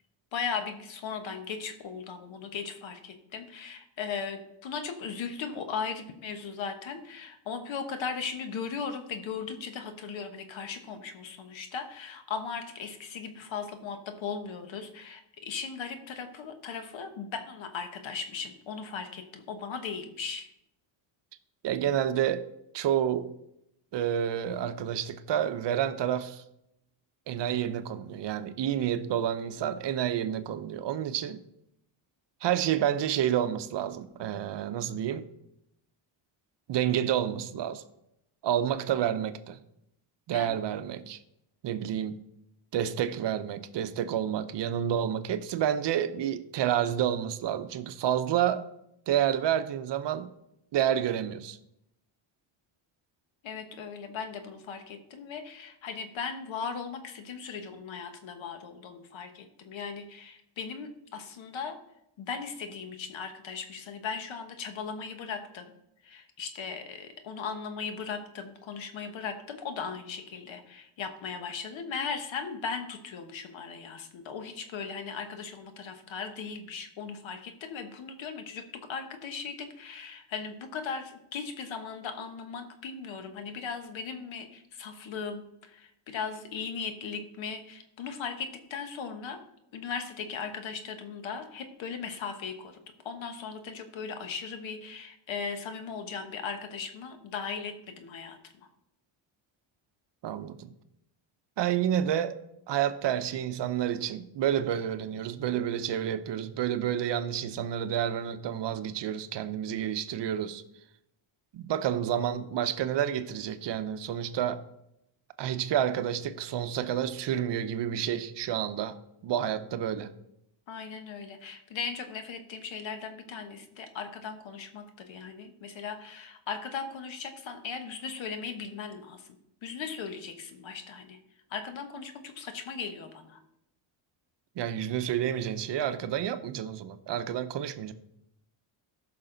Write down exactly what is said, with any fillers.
Bayağı bir sonradan geç oldu ama bunu geç fark ettim. Eee, buna çok üzüldüm. O ayrı bir mevzu zaten. Ama bir o kadar da şimdi görüyorum ve gördükçe de hatırlıyorum. Hani karşı komşumuz sonuçta. Ama artık eskisi gibi fazla muhatap olmuyoruz. İşin garip tarafı, tarafı ben ona arkadaşmışım. Onu fark ettim. O bana değilmiş. Ya genelde çoğu e, arkadaşlıkta veren taraf enayi yerine konuluyor. Yani iyi niyetli olan insan enayi yerine konuluyor. Onun için her şey bence şeyde olması lazım. E, nasıl diyeyim? Dengede olması lazım. Almak da vermek de. Değer Yani vermek, ne bileyim, destek vermek, destek olmak, yanında olmak hepsi bence bir terazide olması lazım. Çünkü fazla değer verdiğin zaman değer göremiyorsun. evet öyle. Ben de bunu fark ettim ve hani ben var olmak istediğim sürece onun hayatında var olduğumu fark ettim. Yani benim aslında ben istediğim için arkadaşmışız. Hani ben şu anda çabalamayı bıraktım. İşte e, onu anlamayı bıraktım, konuşmayı bıraktım. O da aynı şekilde yapmaya başladı. Meğersem ben tutuyormuşum arayı aslında. O hiç böyle hani arkadaş olma taraftarı değilmiş. Onu fark ettim ve bunu diyorum ya, çocukluk arkadaşıydık. Hani bu kadar geç bir zamanda anlamak bilmiyorum. Hani biraz benim mi saflığım, biraz iyi niyetlilik mi? Bunu fark ettikten sonra üniversitedeki arkadaşlarımda hep böyle mesafeyi korudum. Ondan sonra da çok böyle aşırı bir e, samimi olacağım bir arkadaşımı dahil etmedim hayatıma. Anladım. Yani yine de hayatta her şey insanlar için. Böyle böyle öğreniyoruz, böyle böyle çevre yapıyoruz, böyle böyle yanlış insanlara değer vermekten vazgeçiyoruz, kendimizi geliştiriyoruz. Bakalım zaman başka neler getirecek yani. Sonuçta hiçbir arkadaşlık sonsuza kadar sürmüyor gibi bir şey şu anda. Bu hayatta böyle. Aynen öyle. Bir de en çok nefret ettiğim şeylerden bir tanesi de arkadan konuşmaktır yani. Mesela arkadan konuşacaksan eğer yüzüne söylemeyi bilmen lazım. Yüzüne söyleyeceksin başta hani. Arkadan konuşmak çok saçma geliyor bana. Yani yüzüne söyleyemeyeceğin şeyi arkadan yapmayacaksın o zaman. Arkadan konuşmayacaksın.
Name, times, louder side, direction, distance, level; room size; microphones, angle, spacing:
voice 1, 0.3-20.5 40.3-40.5 53.4-61.8 62.2-65.7 66.0-89.4 89.7-92.8 93.0-98.4 120.7-129.3 129.6-131.2 131.5-133.4, left 6 dB, 65° left, 1.4 m, -38 dB
voice 2, 21.6-22.4 22.7-23.4 23.9-26.4 27.3-31.4 32.4-35.3 36.7-37.8 38.4-39.6 40.3-41.2 41.6-42.2 42.7-48.7 49.1-50.3 50.7-51.6 100.2-100.7 101.6-102.4 102.7-110.6 111.5-114.6 115.4-119.0 119.2-120.1 134.6-137.9, right 10 dB, 60° right, 0.8 m, -29 dB
14.0 x 5.9 x 4.0 m
cardioid pair, 95°, 49 cm